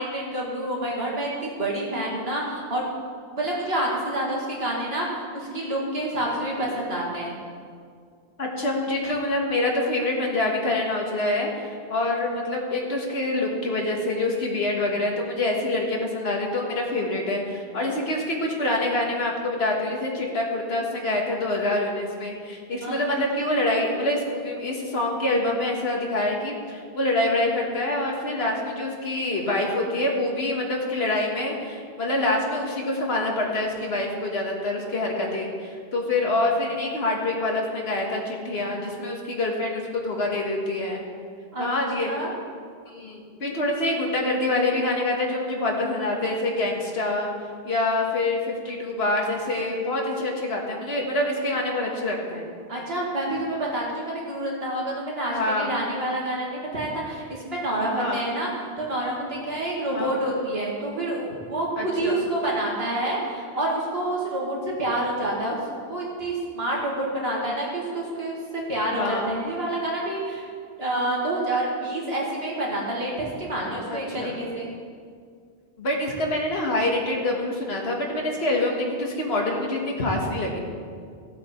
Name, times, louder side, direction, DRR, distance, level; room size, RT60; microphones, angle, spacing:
voice 1, 0.0-2.9 3.3-7.4 22.8-23.0 41.5-41.7 41.9-42.3 52.7-65.6 65.9-68.4 68.7-70.5 70.8-74.7, right 1 dB, 75° right, -4 dB, 2.6 m, -28 dB
voice 2, 8.4-41.0 41.6-42.1 42.9-47.3 47.6-52.5 55.3-55.7 57.9-58.2 59.9-60.2 61.8-62.2 68.9-69.3 73.9-74.4 75.8-80.6, left 2 dB, 85° left, 0 dB, 1.9 m, -26 dB
16.0 x 7.7 x 4.5 m, 2.1 s
omnidirectional pair, 1.0 m